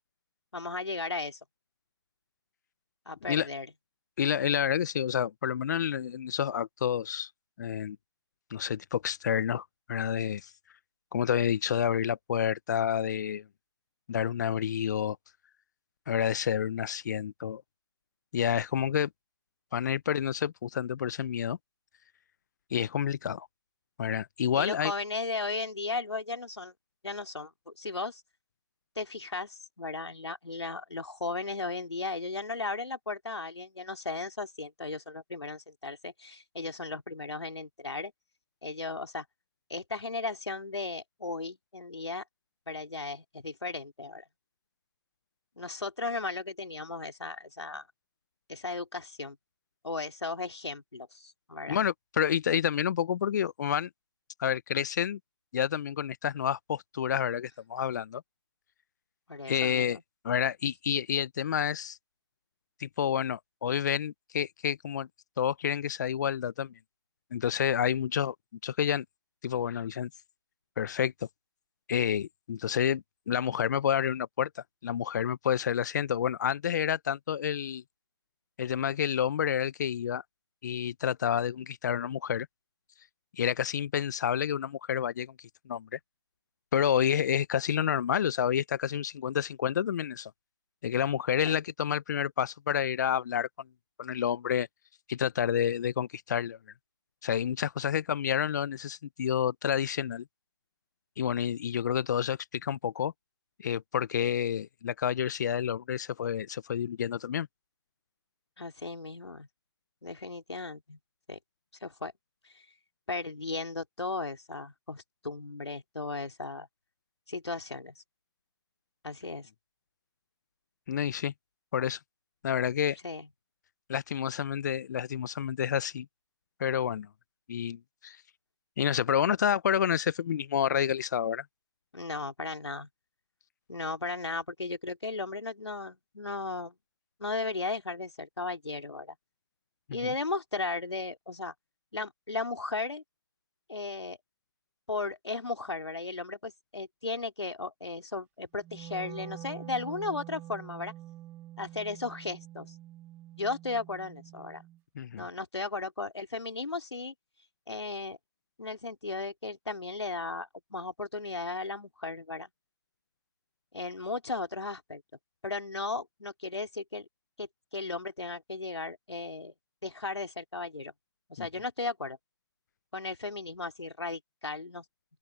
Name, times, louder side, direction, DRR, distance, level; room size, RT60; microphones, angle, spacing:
voice 1, 0.5-1.4 3.0-3.7 24.5-26.7 27.0-28.2 28.9-38.1 38.6-39.2 39.7-42.2 42.7-44.2 45.6-47.8 48.5-49.4 49.8-51.8 59.3-60.0 91.4-91.6 108.6-109.5 110.0-111.0 111.3-111.4 111.8-112.1 112.4-112.6 113.1-116.7 117.3-118.0 119.0-119.5 123.0-123.3 131.9-132.9 133.7-136.7 137.2-139.1 139.9-141.5 141.9-143.0 143.7-144.2 144.9-150.9 151.6-152.7 153.3-154.6 155.1-157.1 157.7-158.2 158.6-162.5 163.7-165.0 165.4-167.1 167.4-169.5 169.8-170.9 171.3-172.2 172.9-174.8, left 3 dB, 80° left, 3.4 m, -36 dB
voice 2, 4.2-7.3 7.6-8.0 8.5-10.5 11.1-13.5 14.1-15.2 16.1-17.6 18.3-19.1 19.7-21.6 22.7-23.5 24.0-24.9 51.7-53.9 54.4-55.2 55.5-58.2 59.5-60.0 60.2-62.0 62.8-65.1 65.4-66.7 67.3-68.3 68.6-69.0 69.4-70.1 70.8-71.1 71.9-77.8 78.6-80.2 80.6-82.5 83.4-85.4 85.7-86.0 86.7-90.3 90.8-93.7 94.0-94.7 95.1-96.6 97.2-100.3 101.2-103.1 103.6-107.5 120.9-121.3 121.7-122.0 122.4-123.0 123.9-126.1 126.6-127.1 127.5-128.2 128.8-131.4 140.0-140.1 154.9-155.2 171.4-171.5, left 9 dB, 40° left, 1.2 m, -29 dB
Wind instrument woodwind instrument, 148.6-154.8, right 14 dB, 15° right, 1.1 m, -46 dB
open air
figure-of-eight pair, 145°, 14 cm